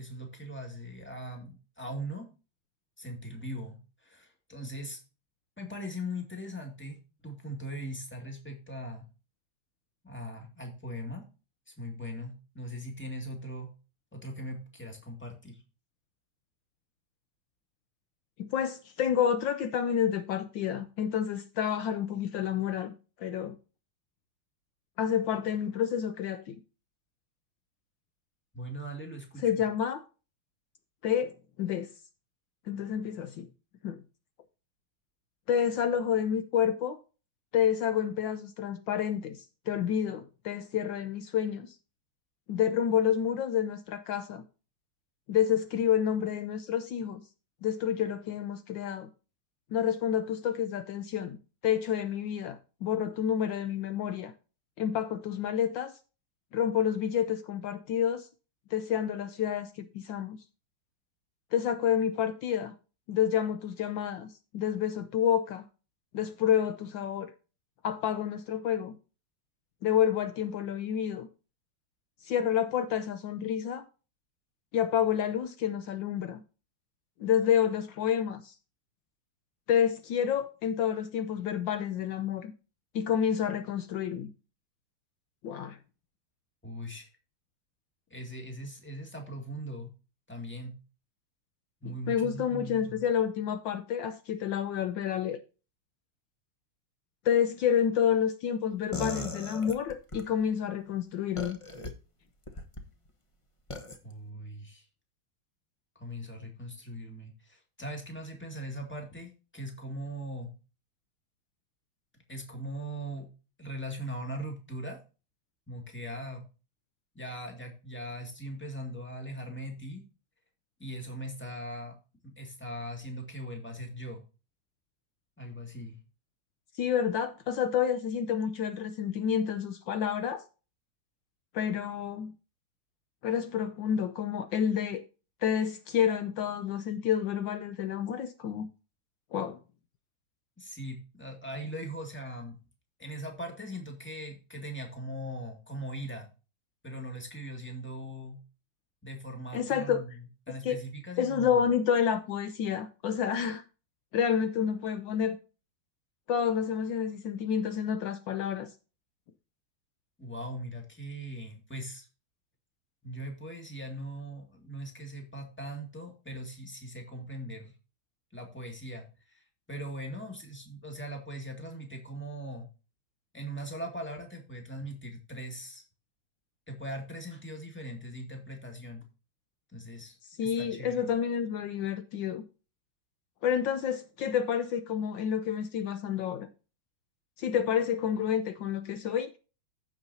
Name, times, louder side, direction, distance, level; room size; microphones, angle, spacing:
voice 1, 0.0-2.3 3.0-5.0 5.6-9.0 10.0-11.2 11.8-13.7 14.1-15.6 28.5-29.6 86.6-87.1 88.1-89.9 90.3-90.7 91.8-93.0 104.0-104.9 106.0-110.5 112.3-113.3 113.6-115.0 115.7-116.4 117.1-120.0 120.8-122.0 122.2-124.2 125.4-126.0 140.6-142.6 143.0-146.3 146.8-148.4 149.0-151.6 160.2-162.1 163.0-167.7 168.3-169.4 169.7-172.7 173.3-175.8 176.7-179.0 179.7-181.1, equal, 5° left, 1.9 m, -40 dB
voice 2, 18.4-23.6 25.0-26.5 29.4-30.0 31.0-31.3 31.6-31.9 32.7-33.5 33.8-34.0 35.5-37.0 37.5-41.7 42.5-44.4 45.3-47.2 47.6-49.1 49.7-51.4 51.6-54.3 54.8-55.9 56.5-58.3 58.7-60.4 61.5-62.7 63.1-65.6 66.1-67.3 67.8-68.9 69.8-71.3 72.2-73.8 74.7-76.4 77.2-78.5 79.7-82.5 82.9-84.3 85.4-85.8 91.8-95.4 97.2-101.6 126.7-130.4 131.5-132.3 133.2-135.0 135.4-138.7 139.3-139.6 149.5-150.0 150.6-150.8 151.2-153.6 154.1-155.4 156.3-158.7 180.4-182.4 183.4-186.5 187.4-189.4, left 8 dB, 75° left, 1.4 m, -29 dB
sound 1, 98.9-100.3 101.4-101.9 102.5-102.8 103.7-104.0, left 3 dB, 25° left, 0.6 m, -37 dB
15.0 x 6.0 x 2.7 m
omnidirectional pair, 2.2 m